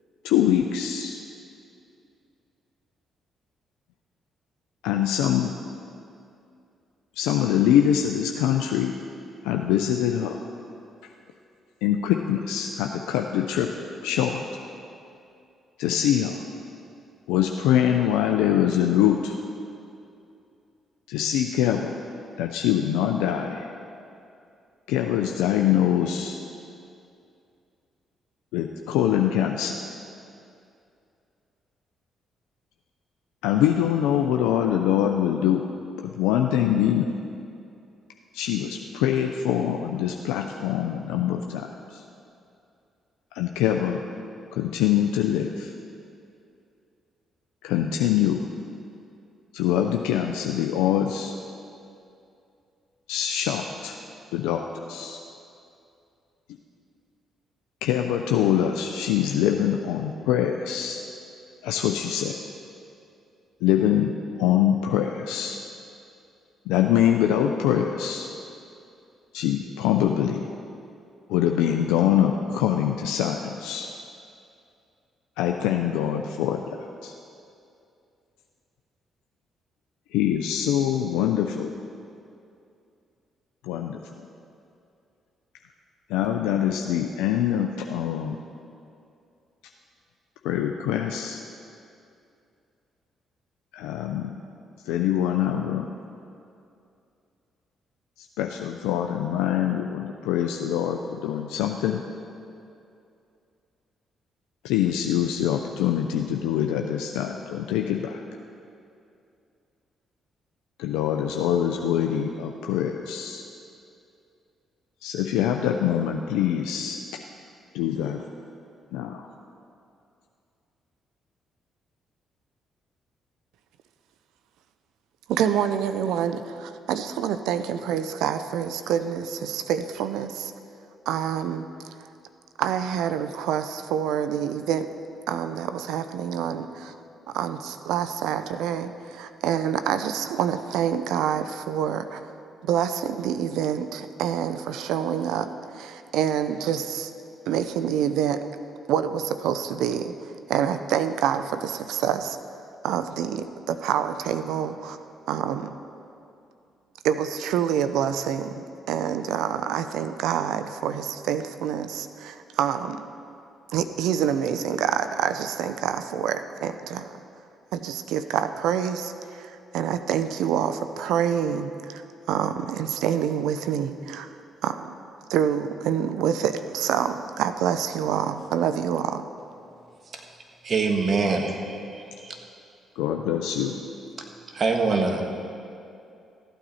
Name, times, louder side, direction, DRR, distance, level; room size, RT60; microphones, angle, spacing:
voice 1, 0.2-1.2 4.8-5.5 7.2-8.9 9.4-10.4 11.8-13.7 14.0-14.4 15.8-16.4 17.3-19.4 21.1-22.0 22.4-23.7 24.9-26.4 28.5-29.8 33.4-35.7 36.0-37.1 38.3-42.0 43.3-44.0 44.5-45.7 47.6-48.4 49.5-51.3 53.1-53.9 54.3-54.6 54.9-55.2 57.8-61.0 61.6-62.4 63.6-64.1 64.4-65.6 66.7-68.3 69.3-70.5 71.3-73.9 75.4-77.1 80.1-81.7 83.6-84.0 86.1-88.4 90.4-91.4 93.7-94.4 94.9-95.9 98.2-102.0 104.6-108.2 110.8-113.4 115.0-117.0 117.7-118.2 118.9-119.2 183.0-183.8, left 10 dB, 85° left, 3 dB, 0.4 m, -24 dB
voice 2, 125.3-130.5 131.1-131.7 132.6-134.9 135.3-136.9 137.3-142.2 142.6-147.1 147.5-148.4 148.9-150.1 150.5-152.4 152.8-155.0 155.3-155.8 157.0-163.0 163.7-167.2 167.7-172.0 172.3-174.3 174.6-174.9 175.3-179.2, right 8 dB, 80° right, 11 dB, 0.5 m, -27 dB
voice 3, 180.6-182.4 184.2-184.3 184.5-185.2, right 4 dB, 55° right, 3 dB, 1.4 m, -25 dB
14.5 x 9.1 x 4.2 m, 2.6 s
supercardioid pair, 55°, 0 cm